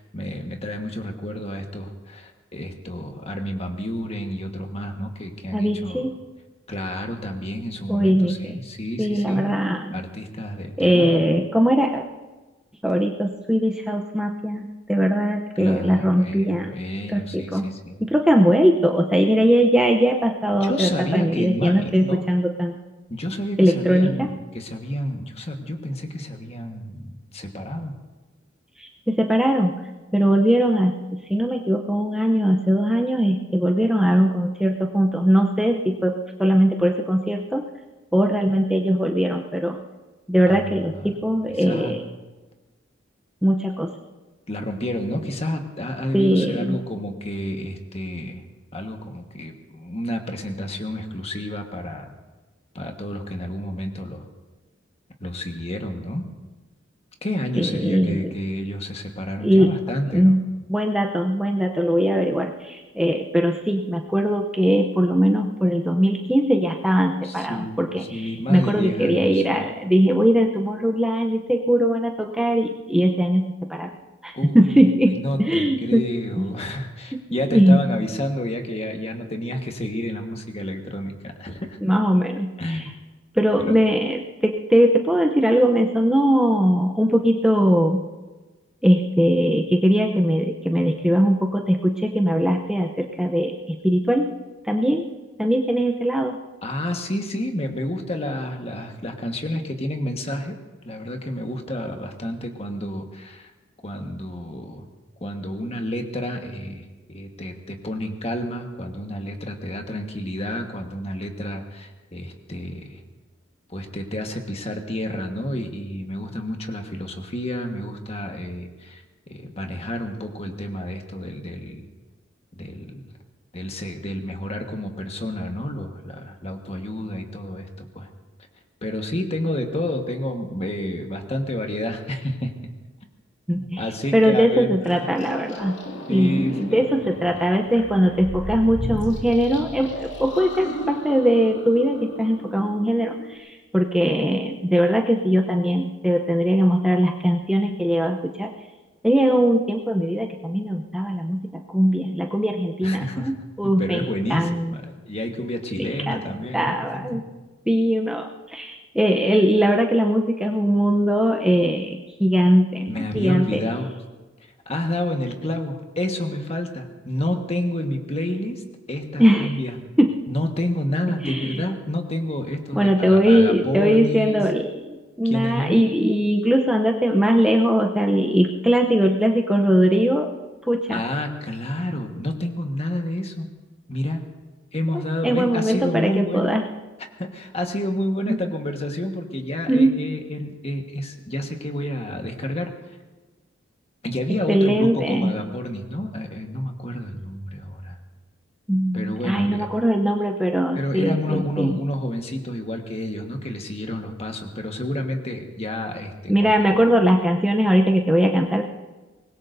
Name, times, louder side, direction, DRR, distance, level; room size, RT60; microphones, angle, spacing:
voice 1, 0.0-6.1 6.7-9.5 9.9-11.4 15.5-18.1 20.5-22.2 23.1-28.0 40.5-41.1 41.5-42.0 44.5-48.4 48.7-52.1 52.7-54.3 55.2-56.3 57.2-60.4 67.2-69.6 74.3-81.8 82.6-82.9 83.7-83.8 96.6-100.6 100.8-103.5 103.8-104.9 105.2-113.0 113.7-121.9 122.6-123.0 123.5-128.1 128.8-132.6 133.5-135.1 136.1-137.2 152.8-153.3 153.6-157.2 162.9-164.0 164.7-168.6 168.9-169.8 170.3-174.4 175.2-175.9 180.9-183.5 183.9-184.3 184.7-186.6 187.2-192.7 194.0-198.0 198.9-199.7 200.7-206.8, left 1 dB, 30° left, 4 dB, 1.4 m, -29 dB
voice 2, 5.5-6.1 7.9-8.6 9.0-10.0 10.8-12.0 12.8-16.7 17.1-17.7 18.0-22.8 23.6-24.3 28.8-29.7 30.1-30.9 31.3-37.6 38.1-39.8 40.3-42.0 43.4-43.9 46.1-46.8 57.6-58.3 59.4-59.7 60.1-60.4 60.7-73.4 73.7-74.0 74.2-76.0 76.4-76.5 77.3-77.8 81.8-82.8 83.3-88.0 88.8-94.3 94.7-95.0 95.4-96.4 133.5-133.8 134.1-135.7 136.1-148.5 149.0-154.8 155.8-156.2 156.5-157.2 157.7-163.6 169.2-169.5 170.0-170.1 171.2-171.6 172.7-180.3 180.7-181.0 185.2-186.7 188.3-188.4 189.7-189.9 194.5-195.3 198.7-201.8 206.3-208.6, equal, 5° right, 1 dB, 0.7 m, -20 dB
sound 1, 134.8-143.3, equal, 70° left, 2.2 m, -35 dB
24.0 x 20.5 x 2.7 m, 1.2 s
head